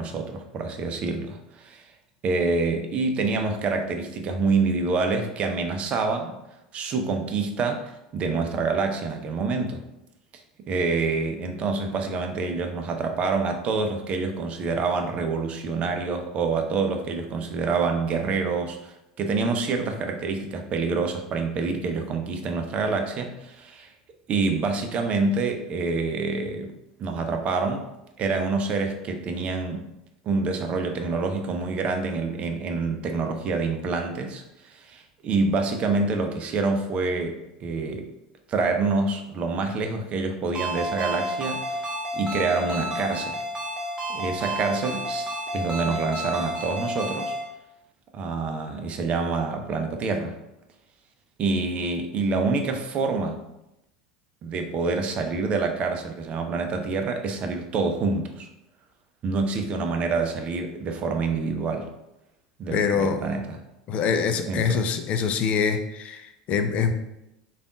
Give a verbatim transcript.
nosotros, por así decirlo. Eh, y teníamos características muy individuales que amenazaban su conquista de nuestra galaxia en aquel momento. Eh, entonces básicamente ellos nos atraparon a todos los que ellos consideraban revolucionarios o a todos los que ellos consideraban guerreros, que teníamos ciertas características peligrosas para impedir que ellos conquisten nuestra galaxia, y básicamente eh, nos atraparon. Eran unos seres que tenían un desarrollo tecnológico muy grande en, el, en, en tecnología de implantes, y básicamente lo que hicieron fue eh, traernos lo más lejos que ellos podían de esa galaxia y crearon una cárcel. Esa cárcel es donde nos lanzaron a todos nosotros uh, y se llama Planeta Tierra. Y, y la única forma de poder salir de la cárcel que se llama Planeta Tierra es salir todos juntos. No existe una manera de salir de forma individual del, Pero, del planeta. O sea, eso, eso, eso sí es... es, es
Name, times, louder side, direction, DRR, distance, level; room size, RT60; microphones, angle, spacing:
voice 1, 0.0-1.9 2.2-6.3 6.7-9.8 10.7-23.9 24.3-26.7 27.0-27.9 28.2-29.9 30.3-34.4 34.7-38.1 38.5-43.4 44.1-47.4 48.1-50.4 51.4-53.4 54.4-58.5 59.2-61.9 62.6-63.6 64.5-64.8, right 4 dB, 40° right, 5 dB, 0.5 m, -27 dB
Ringtone, 40.5-47.4, equal, 20° right, 1.1 m, -31 dB
voice 2, 62.7-63.3 63.9-66.9, left 6 dB, 45° left, 8 dB, 0.4 m, -24 dB
3.4 x 2.4 x 3.8 m, 0.88 s
hypercardioid pair, 75°, 3 cm